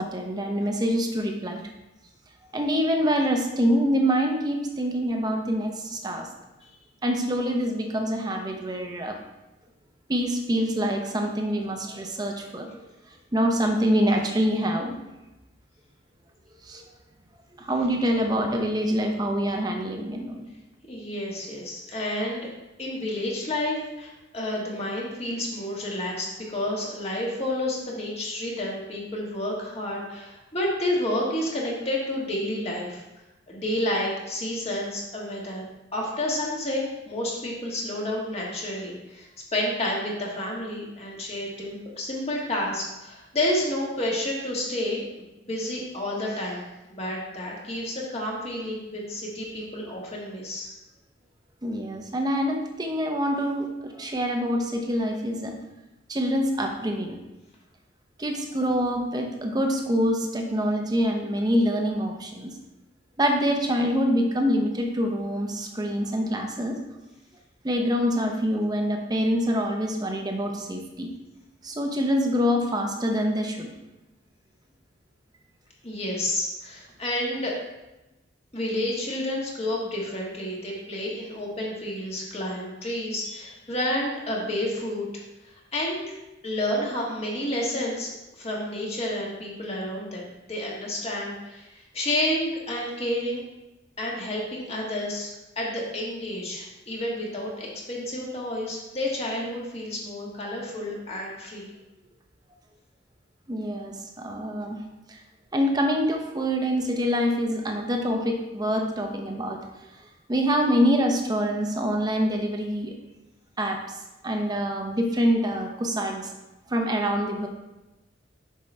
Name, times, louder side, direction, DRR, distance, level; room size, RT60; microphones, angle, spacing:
voice 1, 0.0-1.6 2.5-6.3 7.0-9.2 10.1-12.7 13.3-15.0 16.7-16.8 17.5-20.5 51.6-55.5 56.1-57.2 58.2-62.5 63.2-66.7 67.6-71.1 71.6-73.7 103.5-104.8 105.1-105.2 105.5-109.6 110.3-112.9 113.6-113.8 114.2-116.3 116.7-117.5, equal, 20° right, 2 dB, 0.8 m, -25 dB
voice 2, 20.9-22.5 22.8-33.0 33.5-35.7 35.9-45.0 45.4-46.6 46.9-50.7 75.8-77.5 78.5-85.1 85.7-86.0 86.4-88.1 88.4-93.4 94.0-101.7, left 1 dB, 35° left, -3 dB, 1.5 m, -30 dB
7.2 x 5.6 x 3.3 m, 1.0 s
head